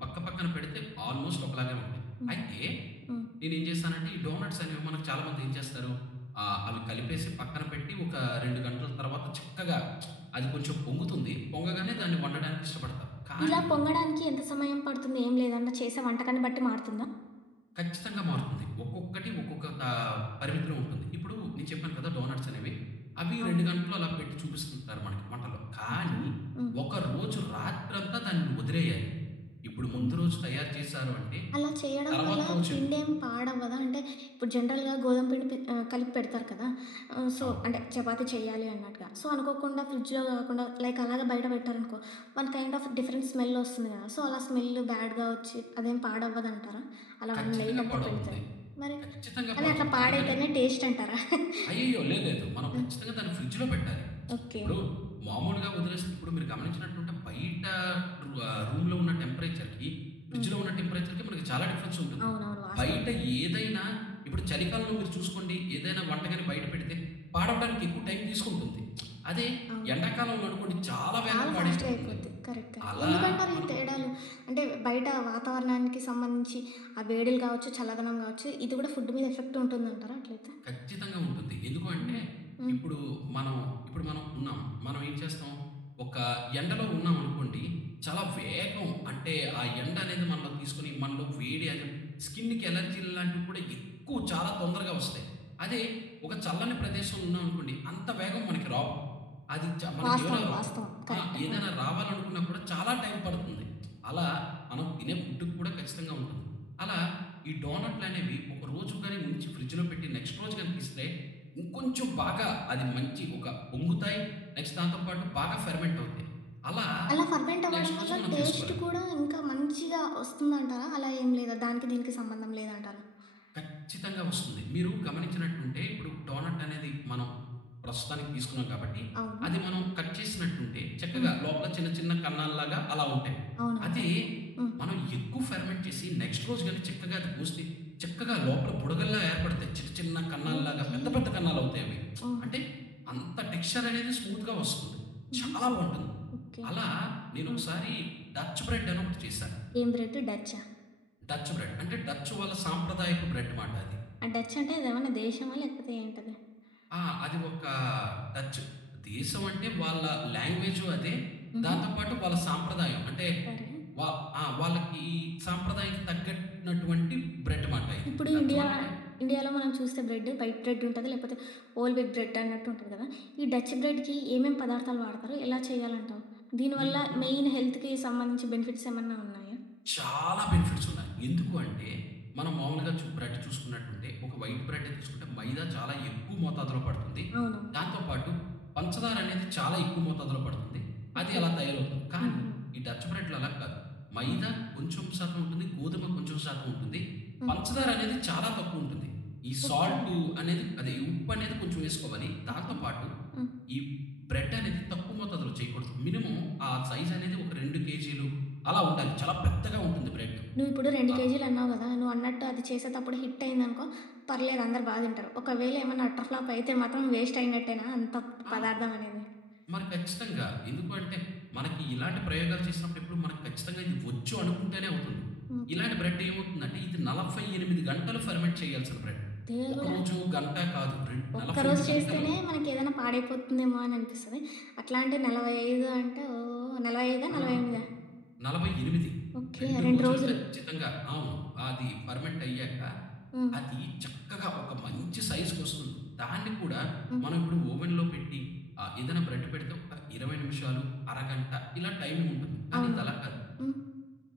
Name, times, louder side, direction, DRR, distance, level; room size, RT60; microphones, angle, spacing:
voice 1, 0.0-1.9 2.3-2.7 3.4-6.0 6.3-9.2 9.6-9.8 10.3-13.8 17.7-22.7 23.2-26.3 26.7-29.1 29.6-31.4 32.1-32.8 37.4-37.6 47.3-48.4 49.2-50.3 51.7-54.0 54.5-54.9 55.2-59.9 60.3-62.3 62.7-64.0 64.2-67.0 67.3-68.8 69.2-69.5 69.8-72.1 72.8-73.7 80.6-82.3 82.7-85.6 86.0-87.7 88.0-91.9 92.2-93.8 94.1-95.2 95.6-95.9 96.2-98.9 99.5-100.6 101.1-103.6 104.0-104.4 104.7-106.4 106.8-107.1 107.4-111.1 111.5-114.2 114.5-116.1 116.6-117.1 117.7-118.7 123.5-123.6 123.9-127.3 127.8-129.1 129.4-133.3 133.8-134.3 134.8-137.7 138.0-142.6 143.1-145.0 145.3-146.0 146.6-149.5 151.2-153.9 156.9-158.6 158.9-161.2 161.6-163.4 163.9-166.4 166.6-168.9 176.7-177.2 179.8-182.0 182.3-187.3 187.7-188.3 188.7-190.8 191.1-192.4 192.7-193.7 194.1-197.0 197.5-199.1 199.4-203.1 203.7-203.8 204.2-208.3 208.6-210.4 211.1-211.2 218.4-218.6 219.7-221.2 221.5-225.2 225.7-229.2 229.7-232.3 237.3-237.6 238.4-239.1 239.6-240.3 240.7-243.0 243.5-246.9 247.2-248.4 248.8-253.3, left 1 dB, 50° left, 0 dB, 1.6 m, -33 dB
voice 2, 13.4-17.1 23.4-23.7 26.1-26.3 26.5-26.8 29.9-30.2 31.5-48.4 48.8-49.0 49.6-51.7 52.7-52.9 54.3-54.7 60.3-60.5 62.2-63.0 69.7-70.0 71.3-80.5 82.0-82.2 82.6-82.8 100.0-101.2 101.5-101.6 117.1-123.3 129.1-129.5 131.1-131.4 133.6-134.1 134.6-134.7 140.4-141.3 142.2-142.6 145.3-145.8 146.5-146.7 147.5-147.6 149.7-150.7 154.2-156.4 161.5-161.8 163.5-163.8 168.1-168.9 169.2-176.2 176.5-179.6 187.3-187.8 191.3-191.5 192.2-192.6 194.3-194.6 197.4-197.5 199.6-200.1 202.7-202.8 203.3-203.5 210.6-218.2 218.5-219.2 225.5-225.8 229.5-230.0 231.3-237.9 239.3-240.4 243.3-243.6 247.1-247.2 252.7-253.2 253.6-253.8, left 1 dB, 20° left, 5 dB, 0.7 m, -32 dB
10.5 x 4.1 x 6.8 m, 1.3 s
head